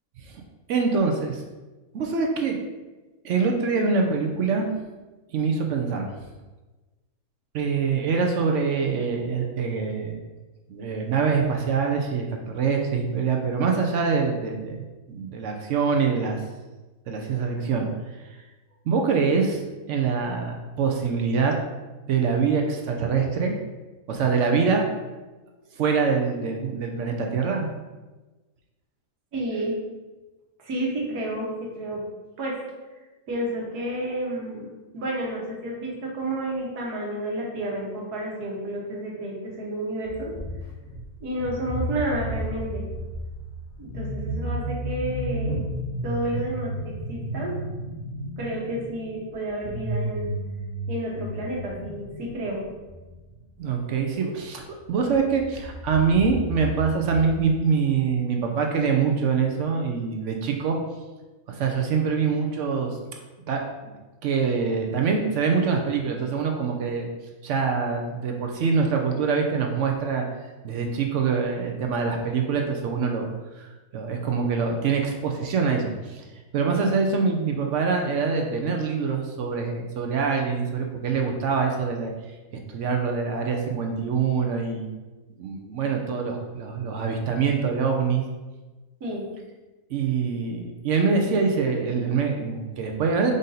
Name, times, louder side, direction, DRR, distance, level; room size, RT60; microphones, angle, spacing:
voice 1, 0.7-1.4 1.9-2.6 3.2-4.7 5.3-6.1 7.5-10.2 10.7-16.4 17.1-18.2 18.9-19.6 19.9-21.6 22.1-23.5 24.1-24.8 25.7-27.7 53.6-54.6 54.9-60.8 61.5-63.0 63.5-63.9 64.2-67.1 67.4-70.3 70.6-73.3 73.5-76.3 76.5-82.1 82.7-84.9 85.4-88.2 89.9-93.3, right 5 dB, 65° right, 2 dB, 0.7 m, -24 dB
voice 2, 29.3-29.8 30.6-31.5 31.7-32.0 32.4-32.6 33.3-40.3 41.2-42.9 43.8-45.6 46.0-47.6 48.4-50.3 50.9-52.6 89.0-89.3, right 1 dB, 80° right, -3 dB, 1.6 m, -30 dB
sound 1, 40.1-41.0 41.3-53.5 54.7-54.8 55.0-57.6, right 1 dB, 50° left, 1.0 m, -33 dB
5.1 x 2.6 x 3.9 m, 1.2 s
omnidirectional pair, 1.7 m